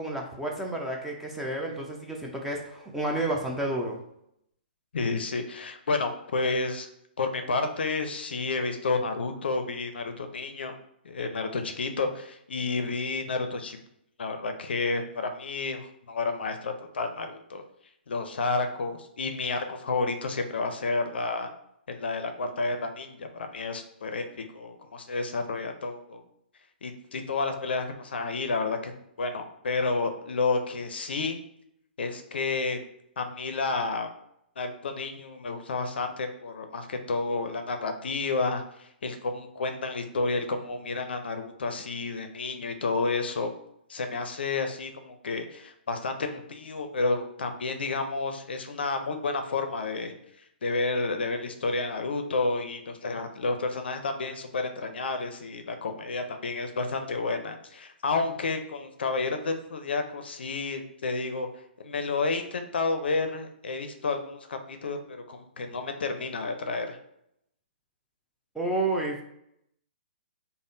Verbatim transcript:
con la fuerza en verdad que, que se debe, entonces sí, yo siento que es un anime bastante duro. Sí, sí. Bueno, pues por mi parte sí he visto Naruto, vi Naruto niño, eh, Naruto chiquito y vi Naruto Shippuden. La verdad que para mí una obra maestra total Naruto. Los arcos y mi arco favorito siempre va a ser la, el la de la Cuarta Guerra Ninja. Para mí es súper épico cómo se desarrolla todo y, y todas las peleas que pasan ahí, la verdad que es muy bueno. Pero lo que sí es que a mí la Naruto Niño me gusta bastante por más que todo la narrativa, el cómo cuentan la historia, el cómo miran a Naruto así de niño y todo eso. Se me hace así como que bastante emotivo, pero también digamos es una muy buena forma de, de ver, de ver la historia de Naruto y los, los personajes también súper entrañables y la comedia también es bastante buena. Aunque con los Caballeros del Zodiaco sí te digo, me lo he intentado ver, he visto algunos capítulos, pero como que no me termina de atraer. Uy,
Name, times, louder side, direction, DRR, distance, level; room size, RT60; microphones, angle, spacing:
voice 1, 0.0-4.0 68.5-69.2, right 2 dB, 5° right, -1 dB, 0.5 m, -30 dB
voice 2, 4.9-6.9 7.2-10.7 11.0-13.8 14.2-17.6 18.1-21.5 21.9-26.2 26.8-28.9 29.2-31.4 32.0-32.8 33.2-34.1 34.6-43.5 43.9-50.1 50.6-61.5 61.8-67.0, left 3 dB, 75° left, 7 dB, 0.5 m, -30 dB
3.4 x 2.1 x 2.6 m, 0.77 s
hypercardioid pair, 130°, 6 cm